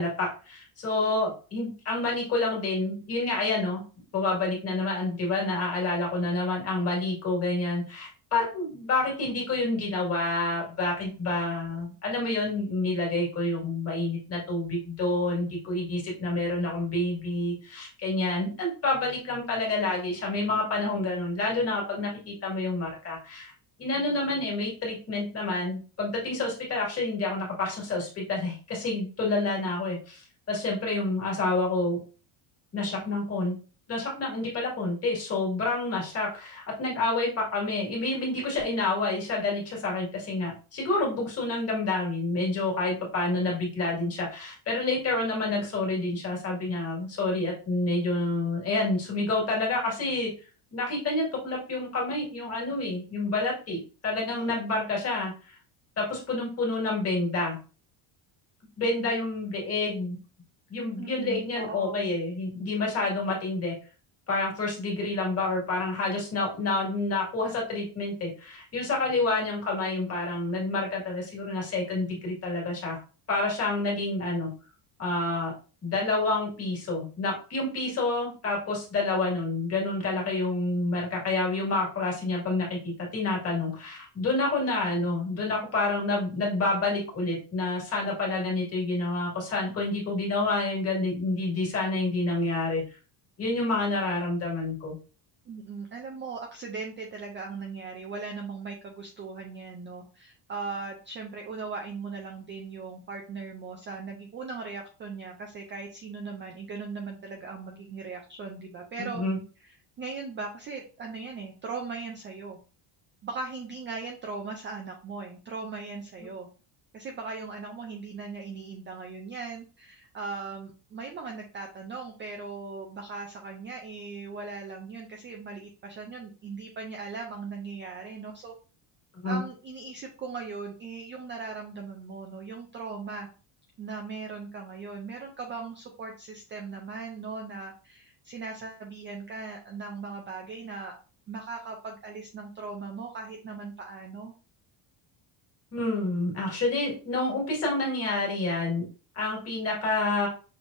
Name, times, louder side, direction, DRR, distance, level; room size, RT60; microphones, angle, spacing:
voice 1, 0.0-3.8 4.1-23.5 23.8-30.2 30.5-32.0 32.7-33.6 33.9-50.3 50.7-55.5 56.0-57.6 58.8-60.2 60.7-63.7 64.3-73.0 73.3-74.5 75.0-75.5 75.8-93.0 93.4-95.0 109.0-109.4 116.2-116.3 129.2-129.4 145.7-148.9 149.2-150.3, left 2 dB, 30° left, -2 dB, 1.9 m, -28 dB
voice 2, 61.0-62.1 95.5-109.2 109.6-112.6 113.2-116.5 116.9-128.5 129.2-133.3 133.8-141.0 141.3-144.3, right 4 dB, 25° right, 2 dB, 0.3 m, -39 dB
6.2 x 3.2 x 2.6 m, 0.36 s
cardioid pair, 175°, 49 cm